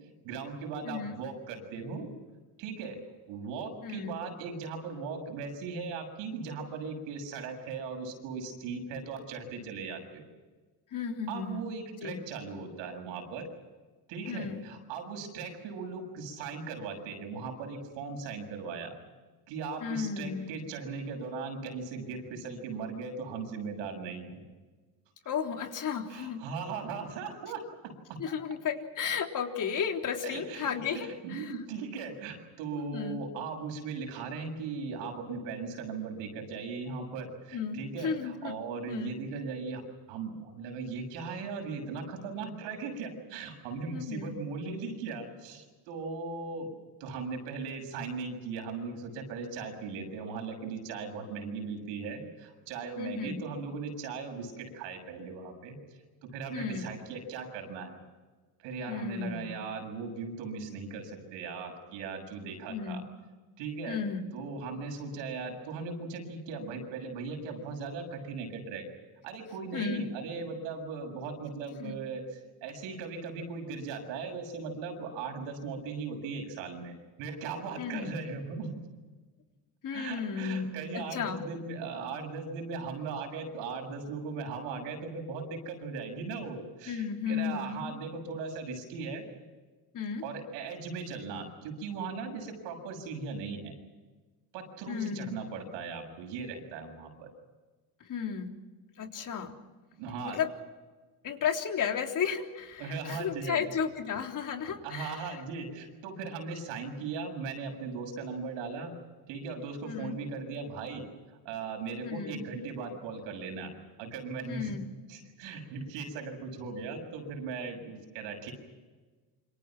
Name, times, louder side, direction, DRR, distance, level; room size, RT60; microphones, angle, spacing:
voice 1, 0.2-2.1 2.6-3.0 3.3-10.3 11.3-13.5 14.1-19.0 19.5-24.5 26.1-28.2 30.2-39.8 40.1-46.7 47.0-55.8 56.2-58.0 58.6-63.0 63.6-64.0 64.3-68.9 69.2-72.2 72.6-78.8 79.9-89.3 90.2-93.7 94.5-97.3 100.0-100.4 102.8-103.6 104.8-109.0 109.3-111.1 111.5-113.7 114.0-114.8 115.1-118.5, right 4 dB, 85° right, 4 dB, 7.3 m, -38 dB
voice 2, 0.8-1.2 3.8-4.2 10.9-11.6 12.0-12.2 14.3-14.6 19.8-20.4 25.3-26.4 28.2-31.6 32.8-33.2 37.5-38.5 38.9-39.2 43.9-44.3 53.0-53.4 56.5-56.9 58.9-59.6 62.7-63.0 63.9-64.3 69.7-70.1 71.8-71.9 77.8-78.1 79.8-81.4 86.9-88.0 89.9-90.3 94.9-95.3 98.0-98.5 99.0-99.6 100.2-100.5 101.2-105.4 109.8-110.2 112.0-112.4 114.5-114.9, left 7 dB, 45° left, 3 dB, 3.6 m, -34 dB
27.5 x 26.0 x 6.1 m, 1.3 s
cardioid pair, 110°, 43 cm